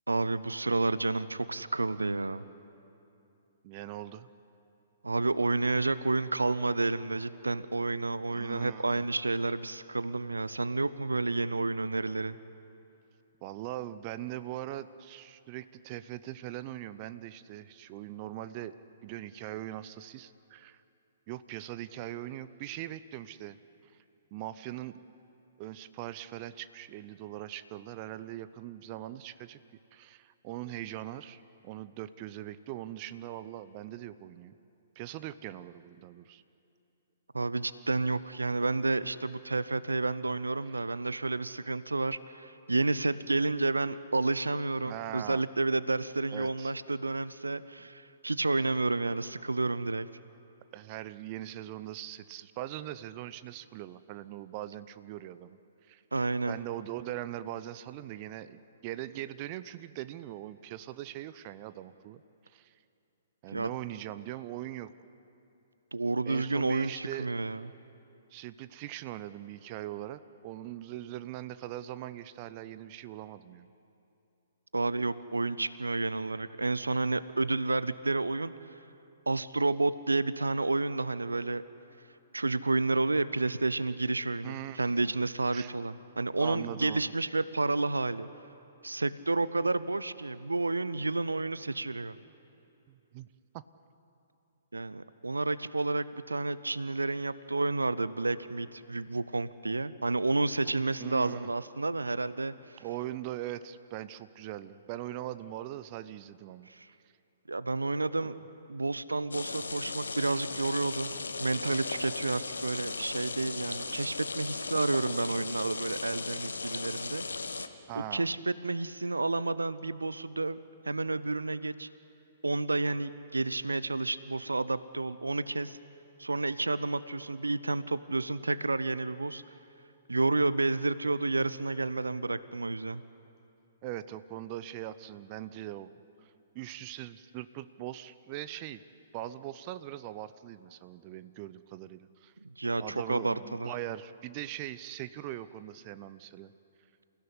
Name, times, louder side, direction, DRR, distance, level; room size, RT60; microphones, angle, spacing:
voice 1, 0.1-2.4 5.0-12.4 37.3-50.1 56.1-56.6 63.5-63.7 65.9-67.7 74.7-78.5 79.3-81.6 82.3-88.3 88.8-92.2 94.7-102.8 106.7-106.9 107.5-108.3 108.7-111.1 111.4-117.2 117.9-120.6 120.8-121.9 122.4-125.8 126.2-129.4 130.1-133.0 142.4-143.7, right 3 dB, 80° right, 17 dB, 0.7 m, -30 dB
voice 2, 3.6-4.3 8.3-9.0 13.4-18.7 19.0-20.8 21.3-23.6 24.3-25.0 25.6-29.6 29.9-34.6 35.0-36.4 44.9-45.4 46.3-46.7 50.7-56.0 56.5-62.7 63.4-64.9 66.3-67.3 68.3-73.7 84.4-85.1 85.5-85.7 86.4-87.1 92.9-93.3 93.5-93.6 101.0-101.5 102.8-106.7 108.2-108.3 117.9-118.3 133.8-135.9 136.2-138.8 139.1-142.3 142.8-146.5, right 14 dB, 35° right, 14 dB, 0.7 m, -41 dB
sound 1, 109.3-117.7, left 4 dB, 70° left, 1.3 m, -37 dB
28.5 x 16.5 x 9.9 m, 2.8 s
figure-of-eight pair, 120°, 0 cm